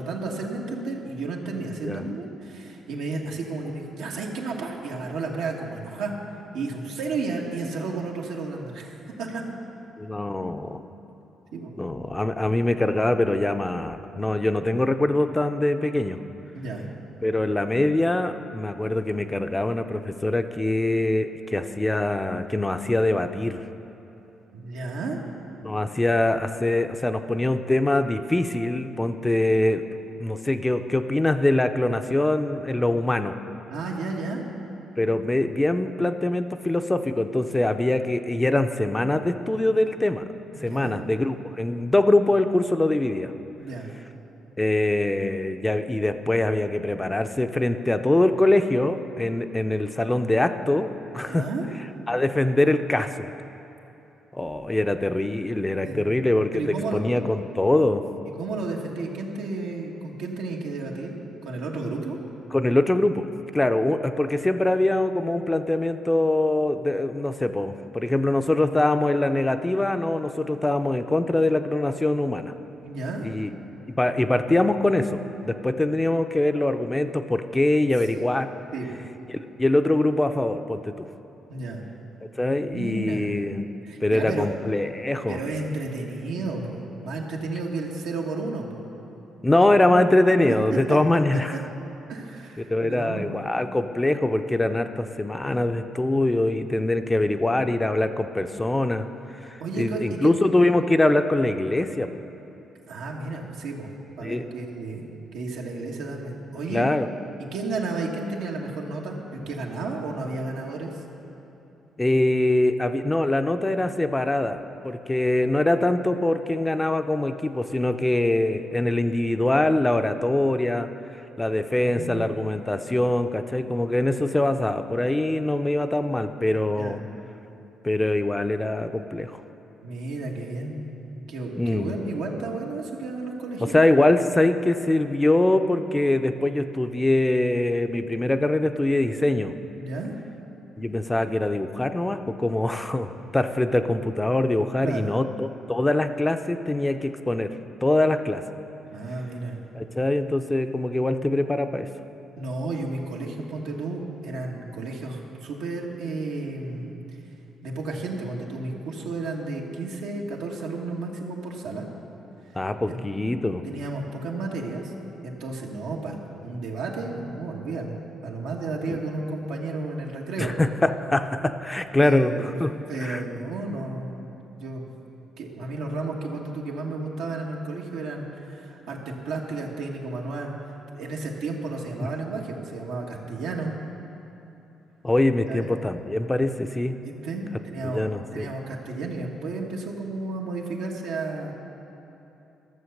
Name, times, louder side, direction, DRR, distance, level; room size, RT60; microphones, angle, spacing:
voice 1, 0.0-6.1 6.5-9.4 11.5-11.7 16.5-16.9 24.5-25.2 33.7-34.4 40.5-41.1 43.6-43.9 51.3-51.7 55.8-55.9 56.5-57.0 58.4-62.2 72.8-73.3 78.7-79.0 81.5-81.8 82.4-83.3 83.8-84.5 85.3-88.8 90.5-91.0 91.5-91.6 92.1-93.3 99.6-100.3 102.9-103.9 104.2-106.9 107.4-111.0 121.8-122.3 126.7-127.0 129.8-130.8 131.1-133.8 139.8-140.1 144.8-145.1 148.9-149.6 152.4-157.0 157.6-161.9 162.5-162.6 162.9-163.0 163.6-164.9 165.2-166.2 166.4-168.0 168.2-170.5 172.0-172.6 172.9-174.9 175.4-180.6 180.9-183.7 185.5-185.7 187.0-188.0 188.3-191.5, right 3 dB, 90° right, -1 dB, 1.4 m, -32 dB
voice 2, 10.0-10.8 11.8-16.2 17.2-23.6 25.6-29.8 30.2-33.4 35.0-40.2 40.6-43.3 44.6-51.5 52.1-53.3 54.3-58.0 62.5-63.3 63.5-72.5 73.2-73.5 74.0-78.5 79.3-81.1 82.4-83.7 84.0-85.4 89.4-91.6 92.7-99.0 99.5-102.2 104.2-104.5 106.7-107.1 112.0-120.9 121.4-127.0 127.8-129.4 131.6-131.9 133.6-139.5 140.8-147.5 147.8-148.4 149.7-151.9 162.5-163.6 168.9-169.0 170.4-172.3 172.6-172.7 173.0-173.2 182.0-182.1 185.0-186.9 187.8-188.5, left 2 dB, 15° left, 8 dB, 0.5 m, -23 dB
13.0 x 6.9 x 6.6 m, 3.0 s
cardioid pair, 90°, 0 cm